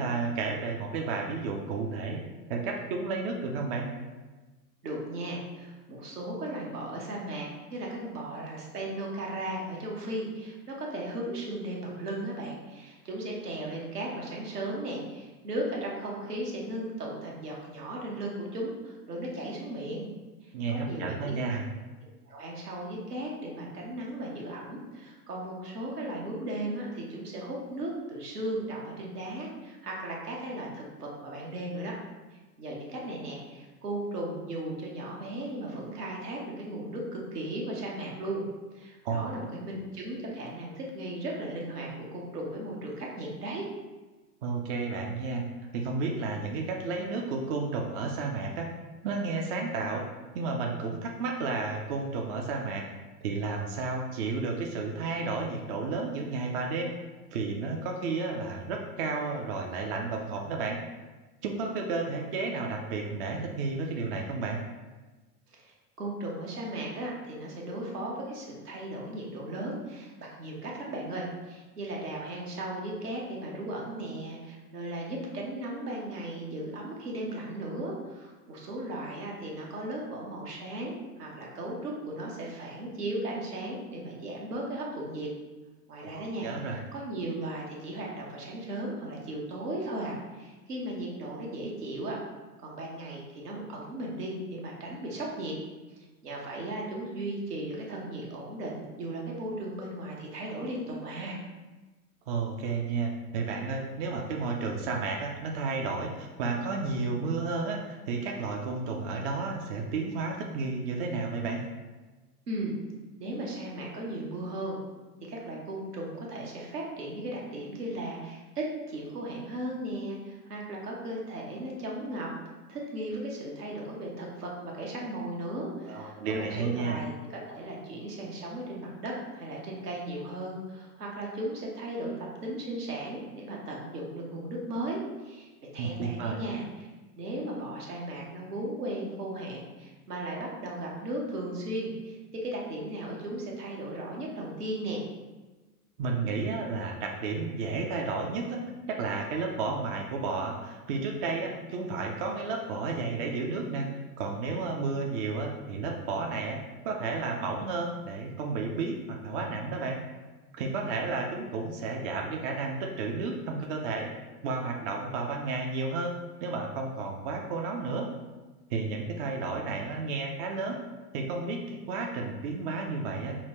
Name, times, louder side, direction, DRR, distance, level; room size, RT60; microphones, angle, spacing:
voice 1, 0.0-2.2 2.5-3.9 20.5-21.6 39.0-39.3 44.4-45.4 45.7-48.7 49.0-50.1 50.3-52.9 53.2-56.9 57.3-60.8 61.4-64.6 86.0-86.8 102.3-111.6 125.9-127.0 135.8-136.4 146.0-153.9 154.2-160.0 160.5-164.1 164.4-168.1 168.7-170.8 171.1-173.4, right 4 dB, 40° right, 1 dB, 0.5 m, -32 dB
voice 2, 4.8-20.1 20.4-21.4 22.3-31.9 32.3-38.4 38.7-43.6 65.5-85.3 85.9-92.2 92.6-95.6 96.2-101.4 112.5-112.8 113.2-114.8 115.3-122.3 122.7-127.1 127.5-136.9 137.2-145.0, right 1 dB, 75° right, -2 dB, 1.1 m, -36 dB
5.5 x 2.1 x 2.9 m, 1.2 s
figure-of-eight pair, 95°, 47 cm